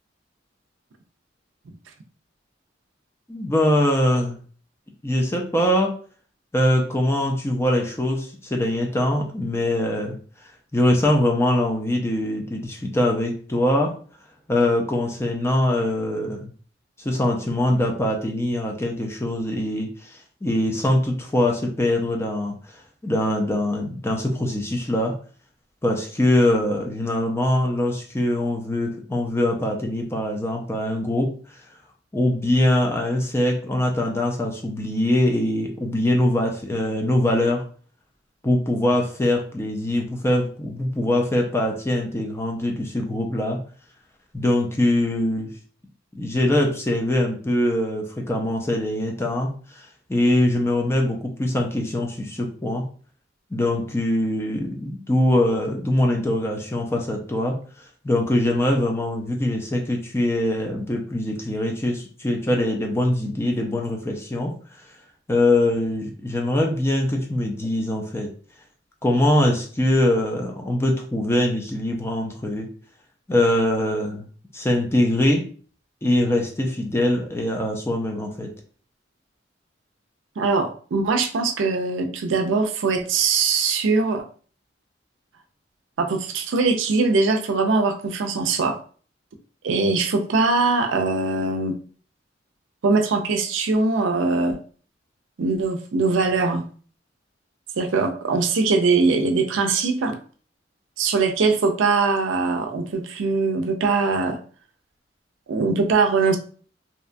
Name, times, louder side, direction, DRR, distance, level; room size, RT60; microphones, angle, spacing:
voice 1, 3.3-4.4 5.0-6.0 6.5-10.2 10.7-13.9 14.5-16.5 17.0-19.9 20.4-22.6 23.0-25.1 25.8-31.3 32.1-37.7 38.4-43.6 44.3-45.5 46.2-49.5 49.8-52.8 53.5-57.6 58.0-64.6 65.3-68.3 69.0-72.7 73.3-74.3 74.5-75.5 76.0-78.5, left 1 dB, 15° left, 2 dB, 0.4 m, -22 dB
voice 2, 80.4-84.2 86.0-88.8 89.6-91.8 92.8-94.6 95.4-96.6 97.8-100.2 101.0-104.4 105.5-106.4, right 4 dB, 85° right, 5 dB, 0.4 m, -21 dB
2.8 x 2.2 x 2.5 m, 0.42 s
head